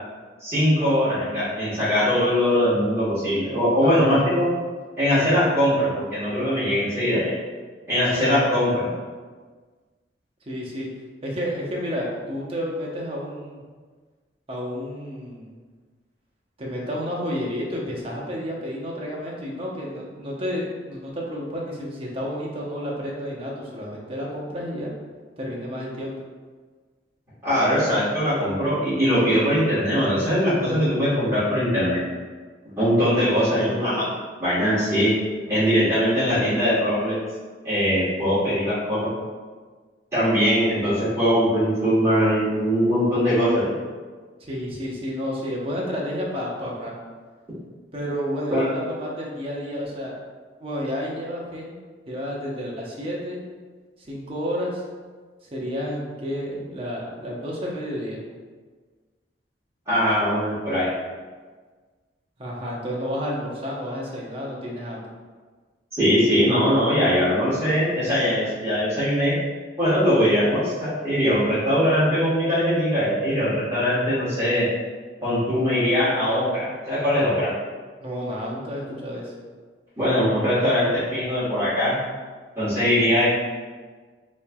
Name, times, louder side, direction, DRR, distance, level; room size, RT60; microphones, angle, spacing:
voice 1, 0.4-4.5 5.0-7.3 7.9-8.9 27.4-32.0 32.8-34.0 34.4-35.1 35.5-37.2 37.6-39.0 40.1-43.7 48.5-48.6 59.9-60.9 65.9-69.3 69.8-74.7 75.2-77.5 80.0-82.0 82.6-83.3, equal, 15° right, -12 dB, 1.2 m, -21 dB
voice 2, 3.8-4.3 10.4-10.9 11.2-13.6 14.5-15.6 16.6-24.9 25.4-26.1 33.1-34.0 44.4-47.0 47.9-50.2 50.6-51.8 52.1-53.4 54.0-54.8 55.4-58.2 62.4-65.1 78.0-79.3, equal, 30° right, -4 dB, 0.7 m, -31 dB
3.9 x 3.0 x 2.2 m, 1.5 s
head